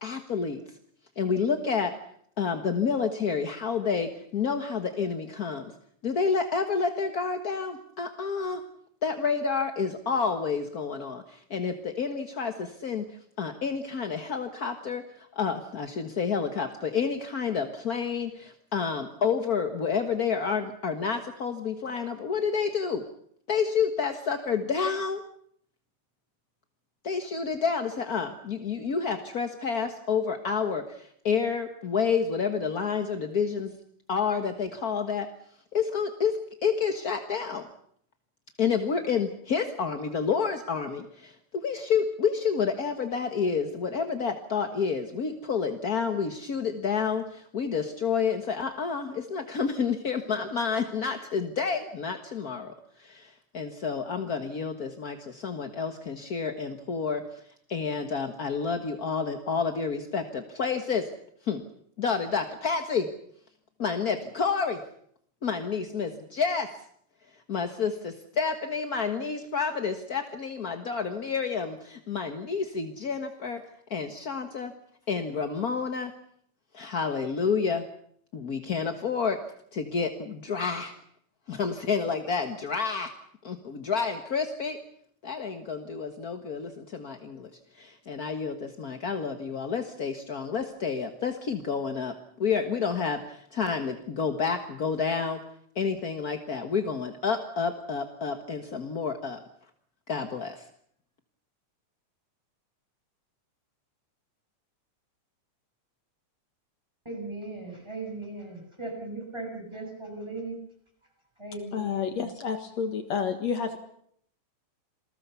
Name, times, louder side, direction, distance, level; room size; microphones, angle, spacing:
voice 1, 0.0-0.6 1.2-1.9 2.4-5.7 6.0-8.6 9.0-23.0 23.5-25.2 27.0-33.7 34.1-35.3 35.7-36.4 36.6-37.7 38.6-57.4 57.7-61.1 61.4-61.6 62.0-63.1 63.8-64.8 65.4-66.7 67.5-73.6 73.9-74.7 75.1-76.1 76.7-77.8 78.3-79.4 79.7-80.9 81.5-83.1 83.4-84.8 85.2-95.4 95.7-99.4 100.1-100.7, left 5 dB, 45° left, 1.3 m, -29 dB
voice 2, 107.0-110.6 111.4-112.2, right 2 dB, 10° right, 7.6 m, -38 dB
voice 3, 111.7-113.8, left 6 dB, 65° left, 2.7 m, -30 dB
28.0 x 20.0 x 7.0 m
omnidirectional pair, 3.5 m